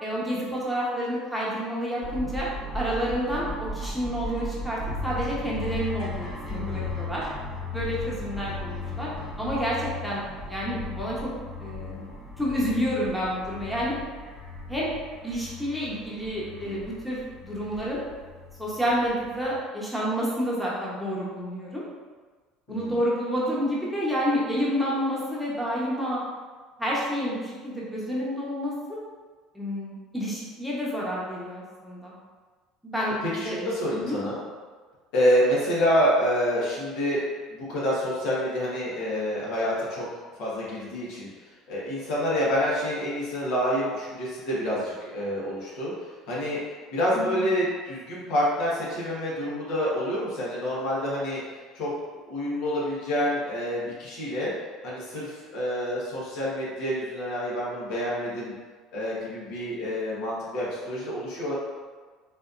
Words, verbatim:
Eee, o gezi fotoğraflarını kaydırmalı yapınca aralarından o kişinin olduğunu çıkartıp sadece kendilerinin olduğu kısmı bırakıyorlar. Böyle çözümler bulmuşlar ama gerçekten, yani, bana çok, eee, çok üzülüyorum ben bu duruma. Yani hem ilişkiyle ilgili, eee, bu tür durumların sosyal medyada yaşanmasını da zaten doğru bulmuyorum. Bunu doğru bulmadığım gibi de, yani, yayınlanması ve daima her şeyin bu şekilde göz önünde olması, ımm, ilişkiye de zarar veriyor aslında. Ben, Peki şunu da işte sorayım Hı hı. sana. Eee, mesela, eee, şimdi bu kadar sosyal medya, hani, eee, hayata çok fazla girdiği için, eee, insanlar "Ya, ben her şeyin en iyisine layığım." düşüncesi de birazcık, eee, oluştu. Hani, Hı biraz hı. böyle düzgün partner seçememe durumu da oluyor mu sence? Normalde, hani, çok uyumlu olabileceğin, eee, bir kişiyle, hani, sırf, eee, sosyal medya yüzünden "Ay, ben bunu beğenmedim." eee, gibi bir, eee, mantık veya psikoloji de oluşuyor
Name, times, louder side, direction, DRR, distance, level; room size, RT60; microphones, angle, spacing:
voice 1, 0.0-2.5 2.7-7.3 7.7-9.1 9.4-10.2 10.5-11.3 11.6-12.1 12.4-13.9 14.7-14.9 15.2-18.0 18.6-21.8 22.7-26.2 26.8-29.0 29.5-32.2 32.8-33.1 33.4-33.5 34.0-34.2 47.3-47.4, equal, ahead, -6 dB, 1.0 m, -29 dB
sound 1, 2.0-19.6, left 2 dB, 35° left, 0.9 m, -36 dB
voice 2, 6.5-7.0 16.6-16.8 22.7-23.0 33.3-34.4 35.1-37.2 37.5-40.0 40.4-41.3 41.7-45.9 46.3-46.6 46.9-51.4 51.7-51.9 52.3-54.5 54.8-58.5 58.9-61.5, equal, 70° left, -7 dB, 1.3 m, -27 dB
4.2 x 2.7 x 2.5 m, 1.4 s
supercardioid pair, 90°, 0 cm